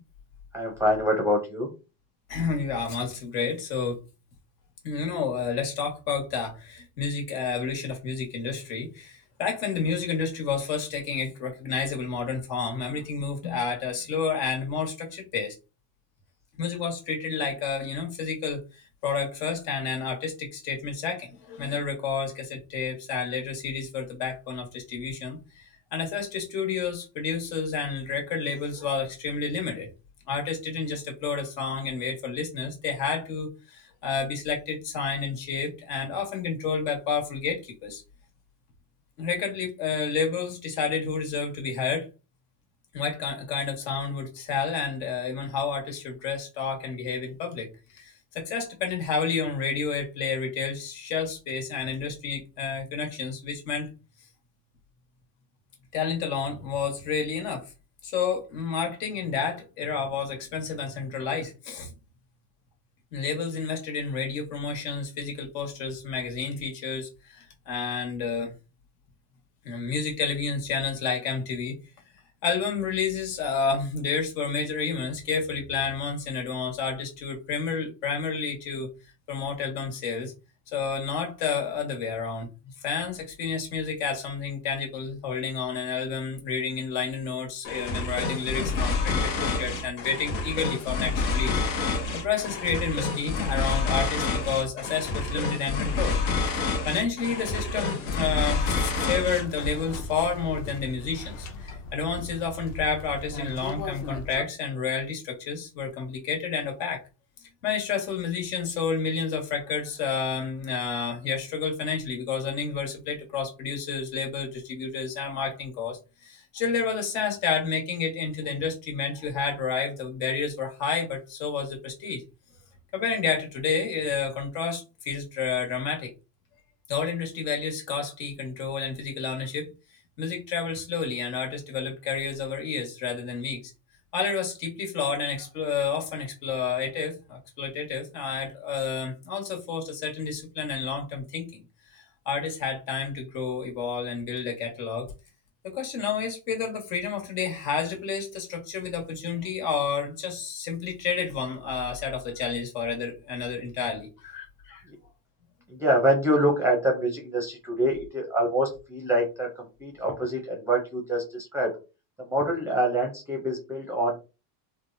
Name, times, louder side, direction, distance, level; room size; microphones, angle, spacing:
voice 1, 0.5-1.7 154.9-155.0 155.7-161.7 162.2-164.1, equal, 5° right, 0.5 m, -25 dB
voice 2, 2.3-4.0 4.8-15.5 16.6-29.9 30.3-38.0 39.2-42.1 42.9-47.7 47.9-53.9 55.9-57.7 58.0-61.9 63.1-68.5 69.6-71.7 72.4-78.9 79.3-80.3 80.7-82.5 82.8-96.2 96.5-107.0 107.6-122.2 122.9-126.1 126.9-129.7 130.2-133.7 134.1-141.6 141.9-145.1 145.6-154.8, left 6 dB, 70° left, 1.5 m, -30 dB
sound 1, 87.6-99.9, left 4 dB, 90° left, 1.0 m, -28 dB
sound 2, 98.1-104.4, left 2 dB, 45° left, 0.8 m, -38 dB
3.2 x 2.2 x 2.5 m
supercardioid pair, 135°, 49 cm